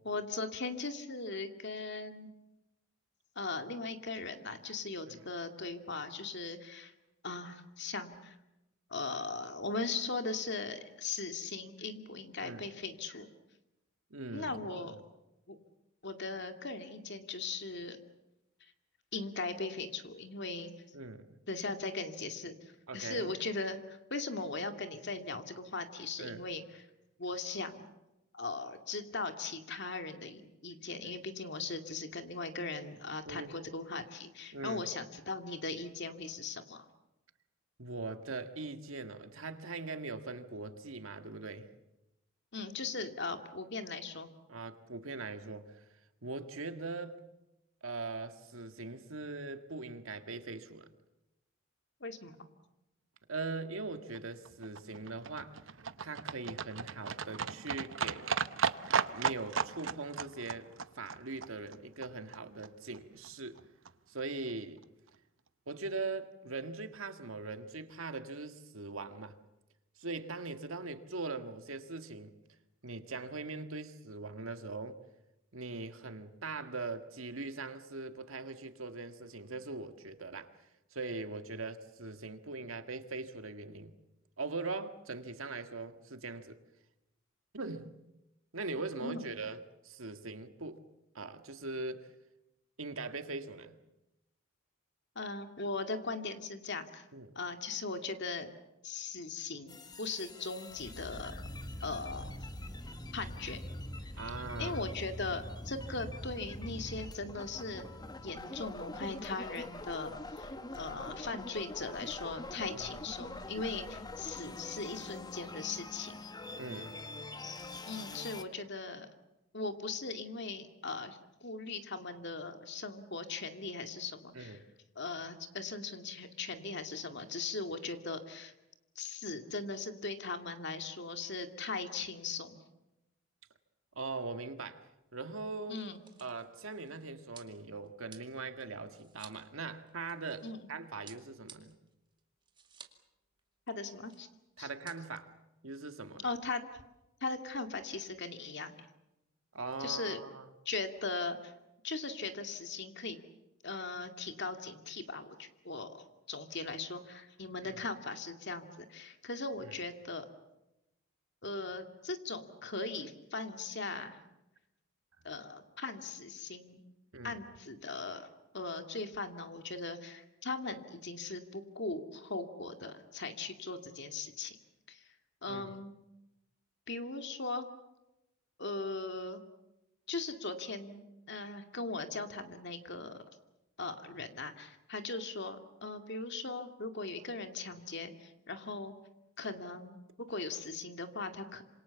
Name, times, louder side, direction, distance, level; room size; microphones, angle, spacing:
voice 1, 0.0-2.3 3.4-6.9 7.2-8.4 8.9-13.3 14.3-15.0 15.5-15.6 16.0-18.0 19.1-20.7 21.5-26.6 27.2-27.9 28.3-36.9 42.5-44.3 52.0-52.4 89.0-89.3 95.2-97.1 97.3-98.5 98.8-101.4 101.8-102.3 103.1-103.6 104.6-107.9 108.2-116.2 117.9-119.1 119.5-124.6 125.0-128.5 129.0-132.6 135.7-136.0 140.4-140.7 143.7-144.3 144.6-144.7 146.2-146.6 147.2-148.7 149.8-150.2 150.7-151.5 151.8-153.2 153.6-160.3 161.4-164.2 165.2-166.8 167.2-168.3 168.5-174.6 174.9-175.0 175.4-176.0 176.9-177.7 178.6-179.4 180.1-183.2 183.8-189.0 189.4-190.0 190.3-191.6, left 3 dB, 55° left, 2.4 m, -39 dB
voice 2, 14.1-15.0 20.9-21.4 22.9-23.3 26.2-26.4 33.3-33.5 34.5-34.8 37.8-41.7 44.5-45.8 46.2-47.2 47.8-50.9 53.3-55.6 56.0-58.3 58.9-63.6 64.1-64.8 65.7-69.4 70.0-72.3 72.8-75.0 75.5-80.5 80.9-84.0 84.4-86.6 87.5-87.9 88.5-90.8 91.1-92.1 92.8-93.8 97.1-97.4 104.2-104.8 112.7-112.9 116.6-117.0 124.3-124.6 134.0-135.8 136.2-141.7 144.6-145.3 145.6-146.3 149.5-150.5 157.6-157.8 159.6-159.7 167.1-167.4 175.5-175.7, right 3 dB, 85° right, 1.9 m, -41 dB
Livestock farm animals working animals, 54.1-62.4 62.6-62.7 62.9-63.0 63.2-63.3 63.6-63.7 63.9-64.0 64.2-64.3 64.5-64.6 64.8-64.9, right 6 dB, 65° right, 0.9 m, -36 dB
sound 1, 99.7-118.4, left 1 dB, 20° left, 1.1 m, -44 dB
sound 2, 134.2-134.3 134.6-134.7 135.5-140.6 141.1-143.1 143.4-143.5 143.7-144.2 144.6-145.2, right 6 dB, 25° right, 2.2 m, -57 dB
27.0 x 26.5 x 7.1 m
head